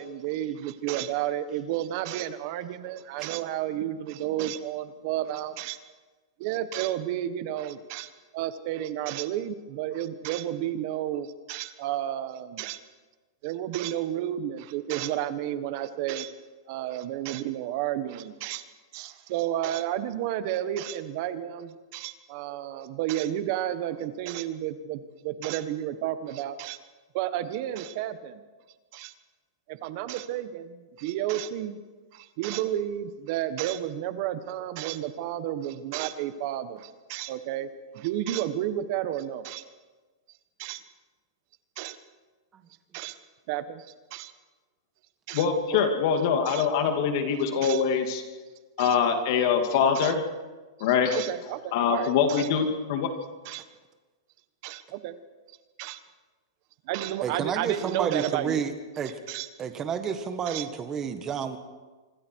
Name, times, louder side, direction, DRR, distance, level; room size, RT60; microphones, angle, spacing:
voice 1, 0.0-5.8 6.4-12.8 13.4-16.3 16.7-18.6 18.9-26.8 27.1-28.4 28.9-29.1 29.7-31.8 32.1-37.7 37.9-39.6 40.6-40.8 41.8-42.0 42.9-43.2 43.5-44.3 45.3-45.5 46.5-46.7 47.6-47.8 48.8-49.0 49.9-50.1 51.1-52.5 53.4-53.6 54.6-55.2 55.8-56.0 56.8-58.6 59.0-59.5 60.5-60.7, right 12 dB, 40° right, 12 dB, 1.4 m, -32 dB
voice 2, 45.3-48.2 48.8-50.2 50.8-51.2 51.7-53.1, left 6 dB, 45° left, 5 dB, 2.5 m, -24 dB
voice 3, 57.2-58.7 59.0-59.1 59.6-61.6, right 7 dB, 20° right, 8 dB, 1.6 m, -30 dB
25.5 x 25.0 x 4.7 m, 1.3 s
supercardioid pair, 160°, 2 cm